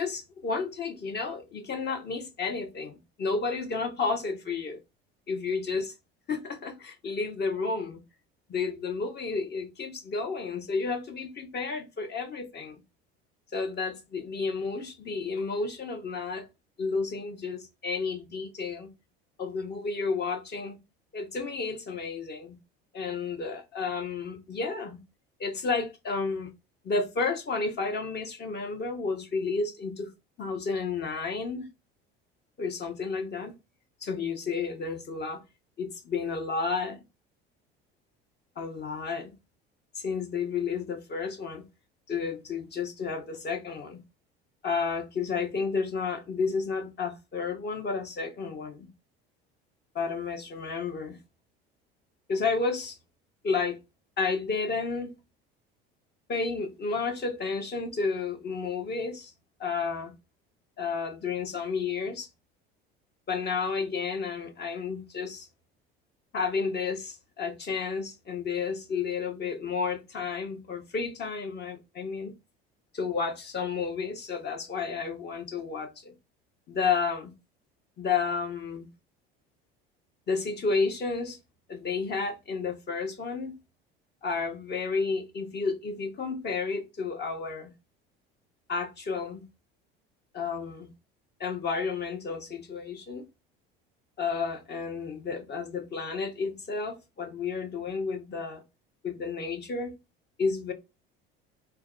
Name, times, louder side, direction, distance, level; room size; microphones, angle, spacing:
voice 1, 0.0-4.8 5.3-5.9 6.3-8.0 8.5-12.8 13.5-16.5 16.8-18.9 19.4-20.8 21.1-22.6 22.9-25.0 25.4-26.5 26.8-30.1 30.4-31.7 32.6-33.5 34.0-35.4 35.8-37.0 38.6-39.3 40.0-41.6 42.1-44.0 44.6-48.9 49.9-51.2 52.3-53.0 53.4-53.8 54.2-55.1 56.3-59.3 59.6-60.1 60.8-62.3 63.3-65.5 66.3-72.3 72.9-76.1 76.7-77.3 78.0-78.9 80.3-81.4 81.7-83.6 84.2-87.7 88.7-89.4 90.3-90.9 91.4-93.2 94.2-98.6 99.0-100.0 100.4-100.7, left 4 dB, 35° left, 0.7 m, -31 dB
3.4 x 2.1 x 2.3 m
hypercardioid pair, 70°, 30 cm